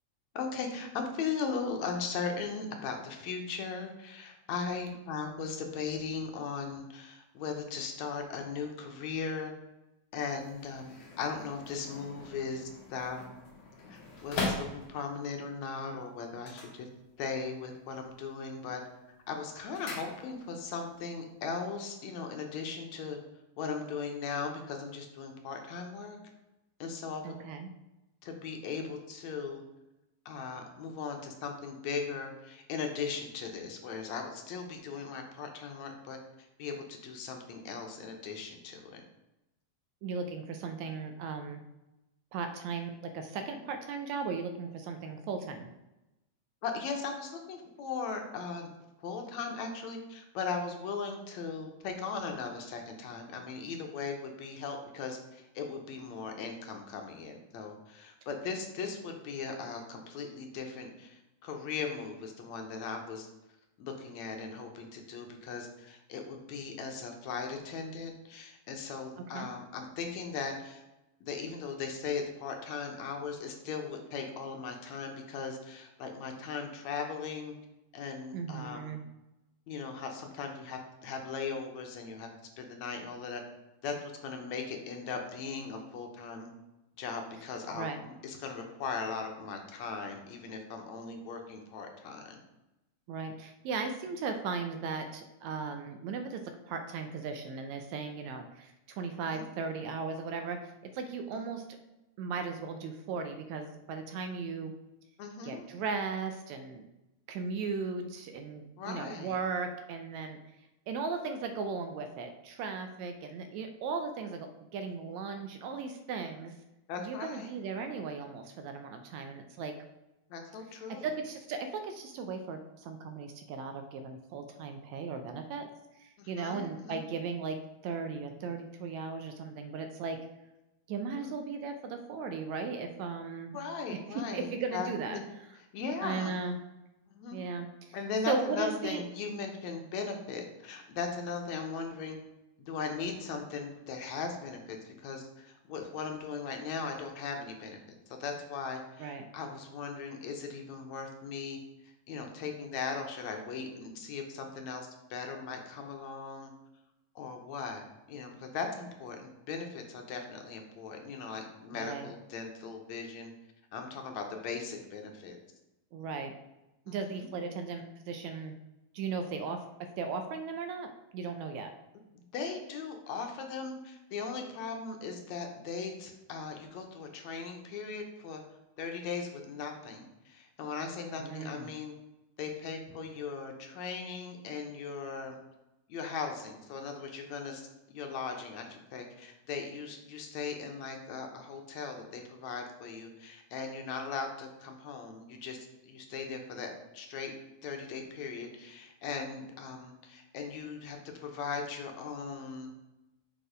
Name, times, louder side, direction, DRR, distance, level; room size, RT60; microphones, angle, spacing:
voice 1, 0.4-9.5 10.1-13.3 13.9-16.9 17.2-18.8 19.3-23.2 23.6-26.2 26.8-27.3 28.2-29.6 30.3-36.2 36.6-39.0 46.6-48.7 49.0-63.3 63.8-70.8 71.2-77.6 77.9-78.9 79.7-82.3 82.6-83.4 83.8-86.5 87.0-92.4 99.3-99.4 101.3-101.5 105.2-105.7 108.8-109.4 116.9-117.5 120.3-121.1 126.2-127.0 131.2-131.3 133.5-135.2 135.6-136.3 137.1-137.4 137.9-142.2 142.6-147.8 148.1-156.5 157.2-157.8 158.1-163.3 163.7-165.4 166.9-167.3 172.3-178.4 178.8-181.9 182.4-185.4 185.9-195.6 195.9-197.3 197.6-202.7, left 5 dB, 70° left, 3 dB, 2.0 m, -38 dB
sound 1, 10.3-15.3 16.3-17.5 17.8-18.3 18.6-20.7 21.0-21.1, left 3 dB, 50° left, 1.8 m, -41 dB
voice 2, 27.2-27.7 40.0-41.6 42.3-45.7 69.3-69.5 78.3-79.0 87.7-88.0 93.1-101.6 102.2-104.7 105.4-106.9 107.3-110.4 110.9-114.5 114.7-116.5 117.0-119.8 120.9-125.7 126.0-130.2 130.9-133.5 134.3-135.2 136.0-136.6 137.3-138.0 138.3-139.0 149.0-149.3 161.7-162.1 165.9-166.4 166.9-168.6 168.9-171.7 181.2-181.7, right 5 dB, 75° right, 6 dB, 1.8 m, -37 dB
6.7 x 4.6 x 5.0 m, 0.95 s
omnidirectional pair, 3.5 m